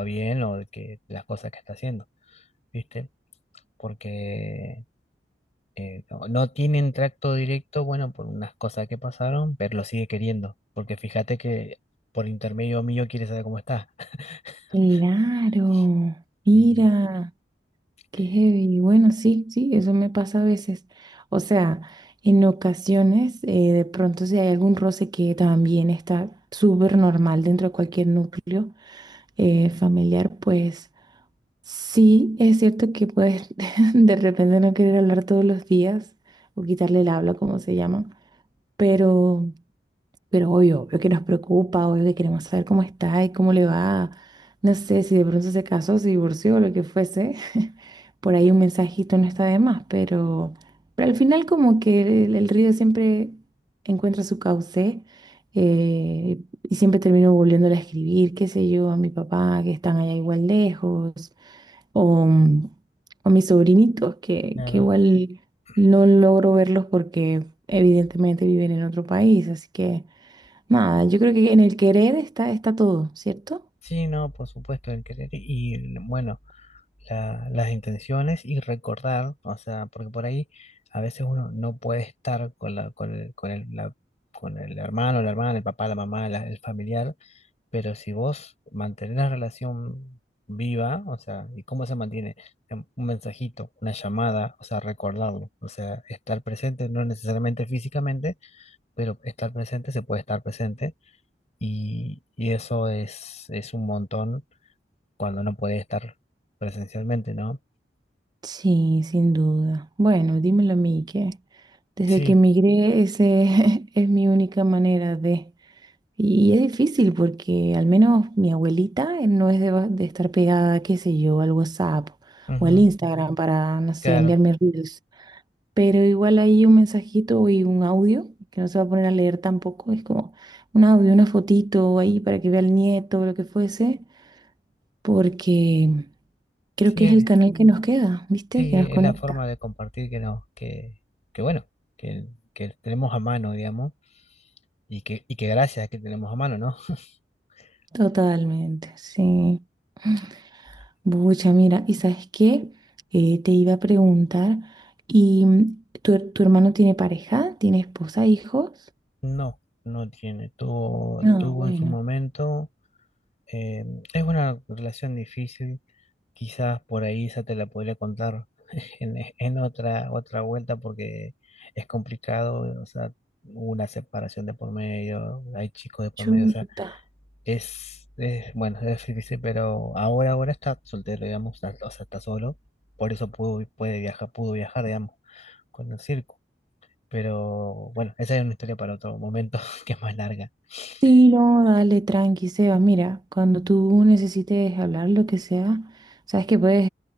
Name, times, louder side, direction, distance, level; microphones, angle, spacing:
voice 1, 0.0-2.0 2.3-2.4 2.7-3.1 3.8-4.8 5.8-11.8 12.1-15.0 15.7-15.8 16.5-16.8 64.6-64.9 65.7-65.8 73.8-76.8 77.1-83.9 84.3-87.1 87.7-90.2 90.5-98.7 99.0-100.9 101.6-104.4 105.2-106.1 106.6-107.6 112.1-112.4 122.5-122.9 124.0-124.3 137.0-137.3 138.6-140.9 141.3-141.6 142.0-143.9 144.9-147.1 147.6-147.7 159.2-159.5 159.9-162.7 163.5-165.8 166.4-171.3 171.6-173.1 173.4-176.6 177.5-182.5 183.0-186.2 187.1-191.0, left 1 dB, 40° left, 5.3 m, -28 dB
voice 2, 14.7-16.1 16.5-17.3 18.1-30.8 31.7-36.0 36.6-38.1 38.8-39.5 40.3-44.3 44.6-50.6 51.0-53.4 53.9-56.4 56.7-61.6 61.9-62.7 63.2-65.4 65.8-70.0 70.7-73.6 108.4-111.4 112.0-115.5 116.2-125.4 125.8-134.0 135.0-136.1 136.8-139.1 147.9-149.6 150.0-150.8 151.1-152.7 153.1-158.7 161.2-162.0 176.2-177.0 191.0-195.9 196.3-196.9, right 2 dB, 25° right, 0.4 m, -19 dB
head